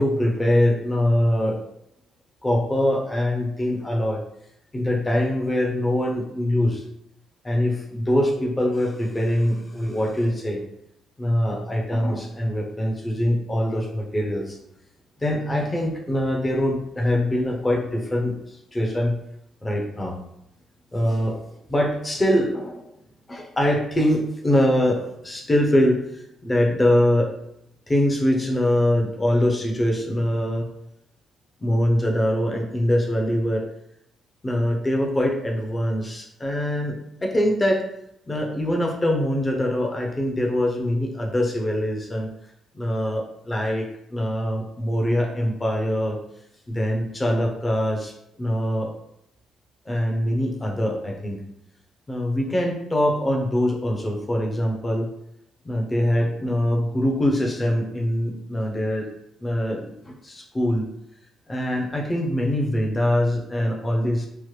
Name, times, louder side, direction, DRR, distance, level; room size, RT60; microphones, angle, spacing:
voice 1, 0.0-1.6 2.4-4.2 4.7-6.8 7.4-10.6 11.2-14.6 15.2-19.2 19.6-20.2 20.9-21.4 21.7-22.9 23.3-27.3 27.9-30.7 31.6-33.6 34.4-37.8 38.3-42.3 42.7-46.2 46.7-48.9 49.9-51.4 52.1-55.1 55.6-59.1 59.4-60.8 61.5-64.3, left 1 dB, 20° left, 1 dB, 0.6 m, -23 dB
3.1 x 2.1 x 3.1 m, 0.80 s
cardioid pair, 90°, 0 cm